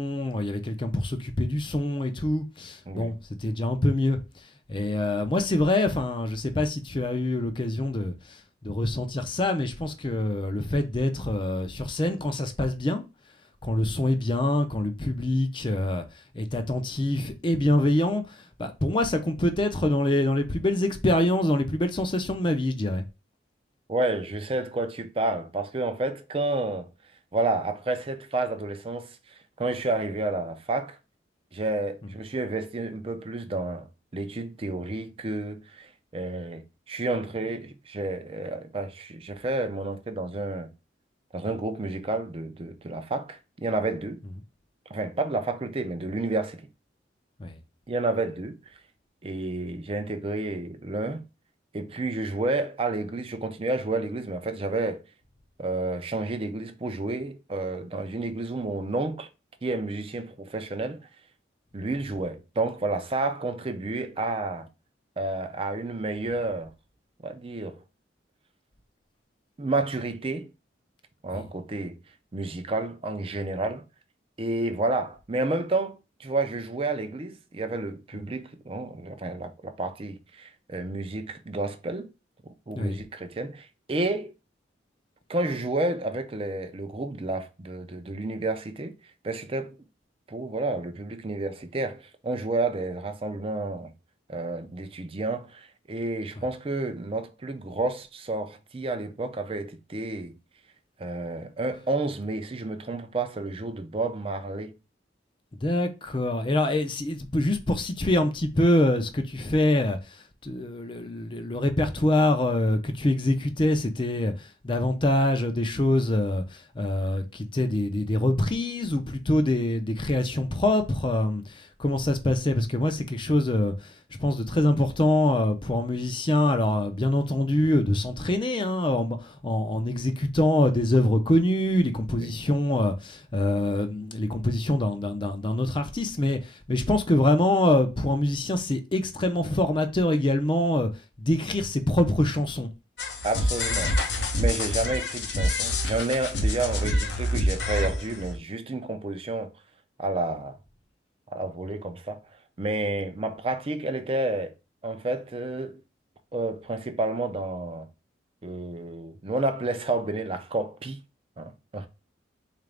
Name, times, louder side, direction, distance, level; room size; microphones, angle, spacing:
voice 1, 0.0-3.2 3.4-4.2 4.7-8.4 8.6-13.0 13.6-16.0 16.3-23.0 47.4-47.6 71.3-71.5 82.7-83.0 105.6-110.0 110.4-123.9 124.2-140.9 141.2-142.7, left 1 dB, 25° left, 0.5 m, -25 dB
voice 2, 23.9-26.9 27.3-31.0 31.5-33.9 34.1-40.7 41.3-44.2 44.9-46.6 47.9-48.6 49.2-51.2 51.7-55.0 55.6-59.3 59.6-61.0 61.7-64.7 65.2-66.7 67.2-67.8 69.6-70.5 71.2-72.0 72.3-73.8 74.4-82.1 82.4-84.3 85.3-88.9 89.2-89.8 90.3-93.9 94.3-100.4 101.0-104.7 132.2-132.3 143.2-144.0 144.4-149.5 150.0-150.6 151.3-152.2 152.6-154.5 154.8-155.8 156.3-157.9 158.4-161.0 161.4-161.9, right 2 dB, 30° right, 0.5 m, -30 dB
sound 1, 143.0-148.4, left 1 dB, 70° left, 0.7 m, -27 dB
3.9 x 2.5 x 3.3 m
head